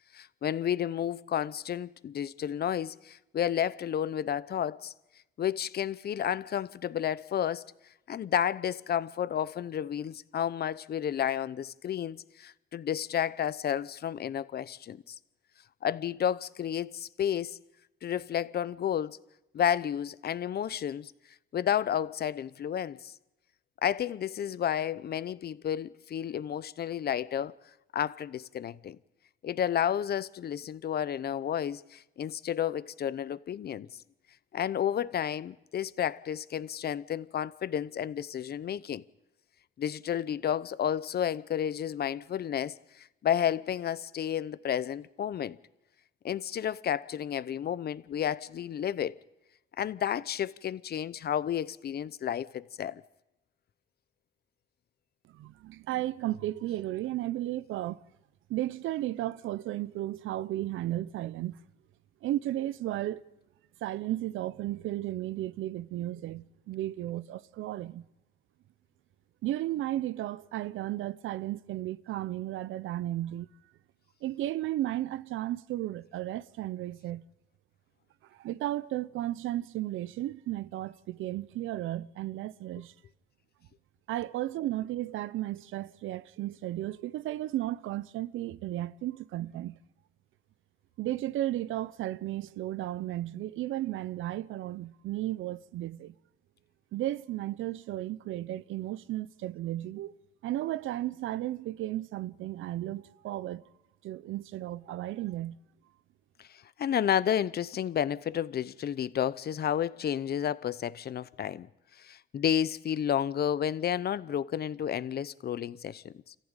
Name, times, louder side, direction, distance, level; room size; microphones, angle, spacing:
voice 1, 0.1-4.9 5.4-7.6 8.1-15.2 15.8-17.6 18.0-19.2 19.5-21.1 21.5-23.1 23.8-27.5 27.9-29.0 29.4-34.0 34.5-39.0 39.8-45.6 46.2-49.2 49.8-53.0 106.4-111.7 112.0-116.3, left 9 dB, 55° left, 0.8 m, -31 dB
voice 2, 55.3-58.0 58.5-61.6 62.2-63.3 63.8-68.0 69.4-73.5 74.2-77.2 78.4-82.9 84.1-89.8 91.0-96.1 96.9-100.1 100.4-103.6 104.0-105.6, right 14 dB, 80° right, 0.7 m, -34 dB
27.5 x 14.5 x 9.0 m
cardioid pair, 90°, 20 cm